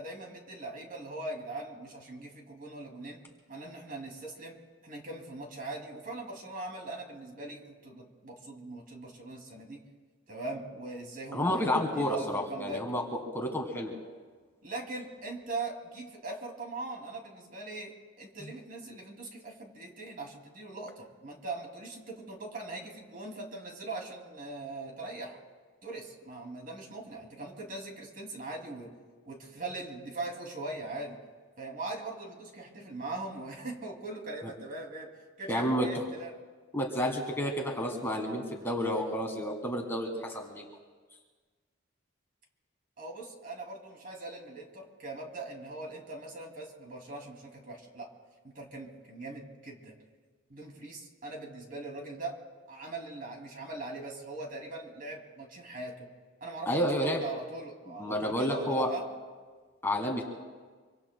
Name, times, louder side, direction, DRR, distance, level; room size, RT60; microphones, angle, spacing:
voice 1, 0.0-4.6 4.8-9.8 10.3-12.8 14.6-25.4 25.8-28.9 29.3-31.2 31.6-35.1 35.4-36.4 43.0-48.1 48.4-49.9 50.5-52.4 52.7-56.1 56.4-59.1, right 2 dB, 45° right, 1 dB, 2.5 m, -41 dB
voice 2, 11.3-13.0 13.3-14.0 35.5-35.9 36.7-40.6 56.7-57.2 58.0-58.9 59.8-60.2, equal, 10° left, 1 dB, 1.5 m, -30 dB
26.0 x 24.0 x 2.2 m, 1.5 s
head